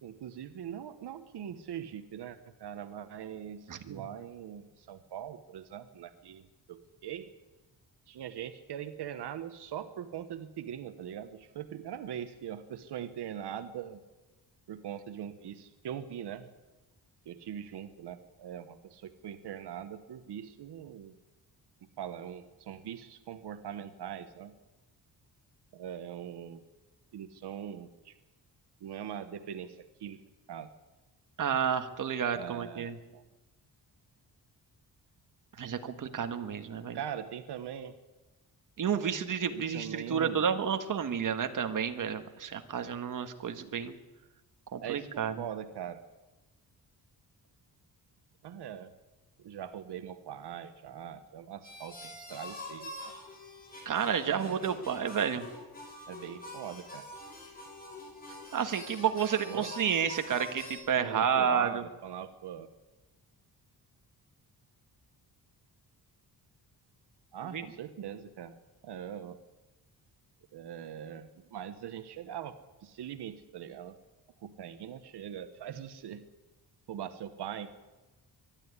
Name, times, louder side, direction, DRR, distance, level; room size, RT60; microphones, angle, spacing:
voice 1, 0.0-7.3 8.1-14.0 14.7-16.5 17.2-21.2 22.0-24.5 25.7-26.6 27.1-28.2 28.8-30.2 30.5-30.7 32.3-33.2 36.9-38.0 39.5-40.5 44.8-46.0 48.4-48.9 49.4-53.1 54.2-54.8 56.1-57.1 59.4-59.7 61.0-62.7 67.3-68.6 68.8-69.4 70.5-74.0 74.4-76.2 76.9-77.7, right 9 dB, 85° right, 10 dB, 1.2 m, -42 dB
voice 2, 3.7-4.0 31.4-33.0 35.6-37.0 38.8-43.9 44.7-45.3 53.8-55.5 58.5-61.8 67.5-67.7, right 7 dB, 50° right, 7 dB, 1.6 m, -31 dB
sound 1, 51.6-60.8, left 1 dB, 20° left, 5.8 m, -46 dB
22.5 x 12.0 x 9.6 m, 1.1 s
wide cardioid pair, 140°, 39 cm